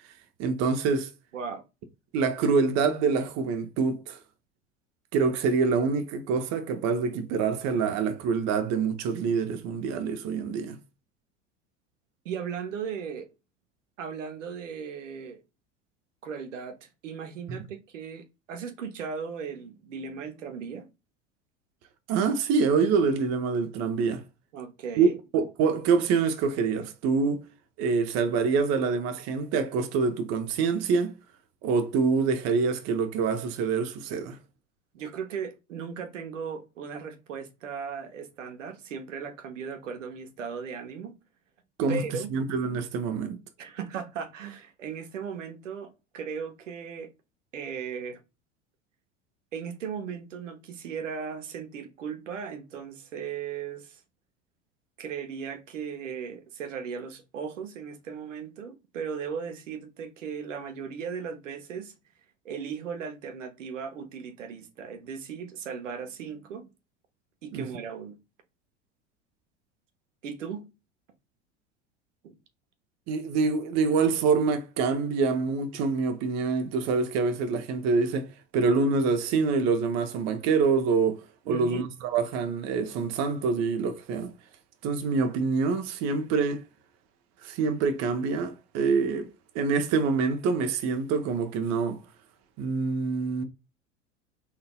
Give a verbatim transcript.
Entonces, Wow. la crueldad de la juventud creo que sería la única cosa capaz de equipararse a la, a la crueldad de muchos líderes mundiales hoy en día. Y hablando de, hablando de crueldad, imagínate que, ¿has escuchado el dilema del tranvía? Ah, sí, he oído del dilema del tranvía. Ok. ¿Tú- cu- cu- ¿Qué opción escogerías? ¿Tú eh, salvarías a la demás gente a costo de tu conciencia o tú dejarías que lo que va a suceder suceda? Yo creo que nunca tengo una respuesta estándar, siempre la cambio de acuerdo a mi estado de ánimo, ¿Cómo te pero sientes en este momento? en este momento creo que eh, en este momento no quisiera sentir culpa, entonces creería que cerraría los ojos en este momento, pero debo decirte que la mayoría de las veces elijo la alternativa utilitarista, es decir, salvar a cinco y que Ujú. muera uno. ¿Y tú? Y de, de igual forma cambia mucho mi opinión y tú sabes que a veces la gente dice, pero el uno es asesino y los demás son banqueros o, o los Ujú. unos trabajan, eh, son santos y lo que sea. Entonces mi opinión siempre, siempre cambia. Eh, en este momento me siento como que no, mm,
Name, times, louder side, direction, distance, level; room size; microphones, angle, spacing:
voice 1, 0.4-1.1 2.1-4.2 5.1-10.8 17.5-17.6 22.1-24.2 25.0-25.1 25.3-27.4 27.8-31.1 31.6-34.4 41.8-42.0 42.3-43.4 67.5-67.7 73.1-78.3 78.5-84.3 84.8-86.6 87.4-89.3 89.5-92.0 92.6-93.4, right 5 dB, 45° right, 0.7 m, -26 dB
voice 2, 1.3-1.6 12.2-13.3 14.0-15.4 16.2-20.9 24.5-25.2 34.9-41.1 41.9-42.3 43.6-47.1 47.5-48.2 49.5-54.0 55.0-61.9 62.4-66.7 67.4-68.2 70.2-70.7 72.2-72.4 81.5-81.9, right 6 dB, 80° right, 0.9 m, -37 dB
3.9 x 2.6 x 2.2 m
hypercardioid pair, 80°, 37 cm